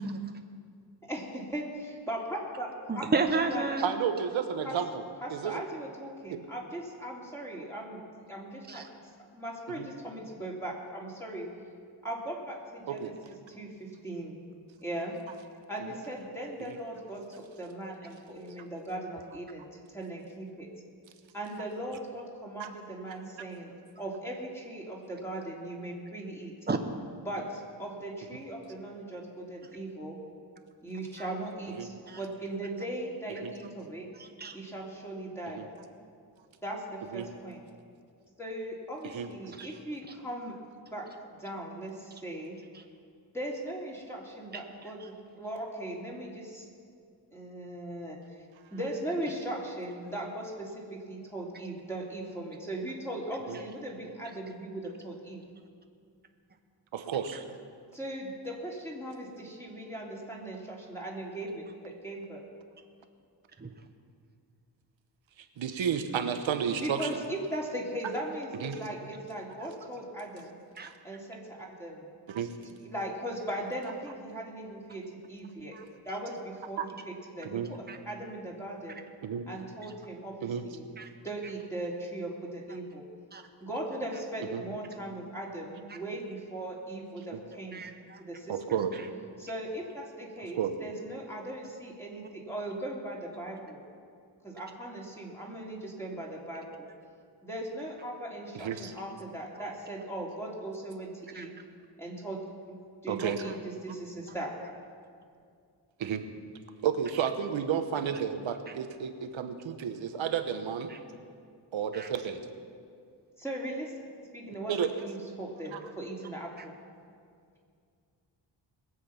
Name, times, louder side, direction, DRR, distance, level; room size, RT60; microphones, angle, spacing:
voice 1, 1.1-2.7 3.0-3.1 3.4-3.8 4.6-4.7 5.2-11.5 12.0-14.4 14.8-15.2 15.7-20.7 21.3-26.5 27.2-30.2 30.8-31.9 32.2-34.1 34.5-35.7 36.6-37.6 38.4-40.6 40.9-42.6 43.3-46.7 47.3-48.5 48.7-55.4 57.9-62.4 66.8-70.6 71.0-72.1 72.8-75.8 76.0-79.0 79.5-80.8 81.2-83.0 83.6-87.8 88.2-88.5 89.4-93.8 94.4-96.9 97.4-101.5 102.0-102.4 102.7-104.5 113.4-113.9 114.3-116.7, right 1 dB, 5° left, -3 dB, 3.0 m, -39 dB
voice 2, 2.9-3.9 8.7-8.8 26.7-26.8 31.2-31.3 32.1-32.2 34.2-34.6 39.5-39.7 42.7-42.8 63.6-63.7 70.8-70.9 77.9-78.0 78.9-79.0 81.0-81.1 83.3-83.4 87.7-88.2 88.9-89.1 101.3-101.5 108.7-108.8 110.9-111.0 111.9-112.1, right 3 dB, 20° right, 5 dB, 1.1 m, -32 dB
voice 3, 3.8-5.0 5.3-5.6 9.7-9.9 12.9-13.1 16.7-16.8 22.6-22.7 28.3-28.4 31.8-31.9 33.4-33.5 35.5-35.7 37.1-37.3 39.1-39.3 53.5-53.6 56.9-57.4 65.6-67.1 68.6-68.8 70.8-70.9 72.3-72.5 75.7-75.8 76.8-76.9 77.4-77.7 79.2-79.5 80.4-80.6 84.5-84.6 88.5-88.9 90.5-90.7 98.5-98.9 103.1-103.5 106.0-106.2 106.8-110.9 111.7-112.4 114.7-114.9 115.7-115.8, right 8 dB, 75° right, 8 dB, 1.1 m, -31 dB
21.0 x 7.7 x 5.9 m, 2.2 s
cardioid pair, 90°, 46 cm